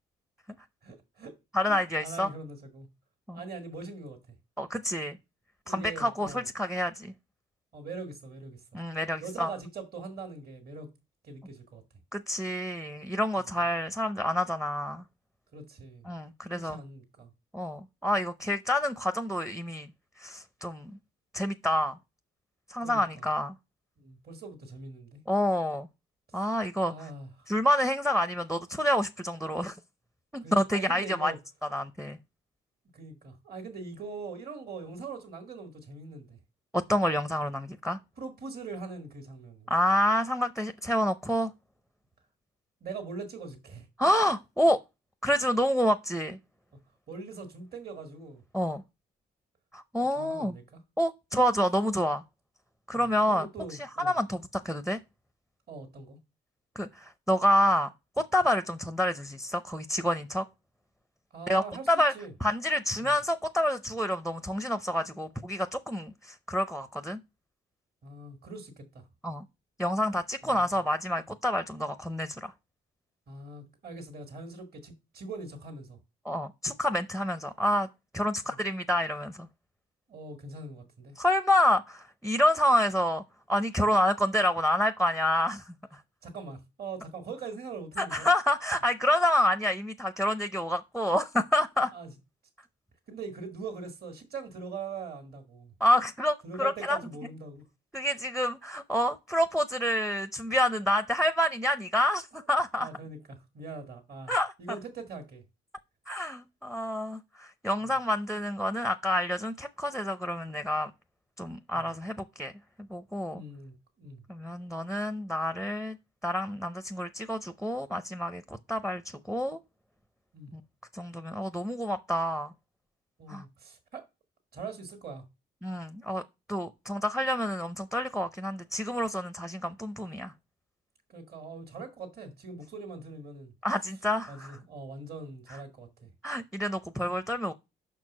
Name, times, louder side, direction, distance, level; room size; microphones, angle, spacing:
voice 1, 0.8-1.3 1.7-2.9 3.3-4.2 5.7-6.5 7.7-8.6 9.2-10.9 11.2-11.8 13.4-13.5 15.5-16.0 16.5-17.3 22.8-23.0 24.0-25.2 26.8-27.5 30.4-31.4 32.9-36.4 38.2-39.7 42.8-43.9 47.1-48.4 50.0-50.8 52.9-54.2 55.7-56.2 61.3-62.3 63.0-63.2 68.0-69.1 70.4-70.7 73.3-76.0 78.4-78.6 80.1-81.1 86.2-88.3 91.9-92.1 93.1-95.7 96.4-97.6 102.8-104.3 104.6-105.4 107.8-107.9 111.7-111.9 113.3-114.2 120.3-120.5 123.2-124.1 124.5-125.2 131.1-133.5 134.3-136.1, right 4 dB, 50° right, 1.7 m, -42 dB
voice 2, 1.5-2.3 3.3-3.4 4.6-5.2 5.7-7.1 8.7-9.5 12.1-15.0 16.1-16.8 17.5-19.9 20.2-21.0 21.3-22.0 22.7-23.5 25.3-25.9 26.3-27.1 27.5-29.8 30.3-31.3 31.7-32.2 36.7-38.0 39.7-41.5 44.0-44.8 45.2-46.4 48.5-48.8 49.7-50.6 51.0-52.2 52.9-53.5 54.0-55.0 56.8-57.9 58.2-60.4 61.5-62.1 62.4-67.2 69.2-69.4 69.8-72.5 76.2-77.9 78.1-79.5 81.2-83.2 83.5-86.0 88.0-91.9 95.8-97.0 97.9-102.9 104.3-104.5 106.1-110.9 111.4-112.5 112.9-113.4 114.3-116.0 116.2-119.6 120.5-120.6 120.9-122.5 123.3-123.4 125.6-126.2 126.5-130.3 133.6-134.6 136.2-137.5, left 1 dB, ahead, 0.6 m, -28 dB
5.9 x 4.6 x 6.1 m
cardioid pair, 90°, 20 cm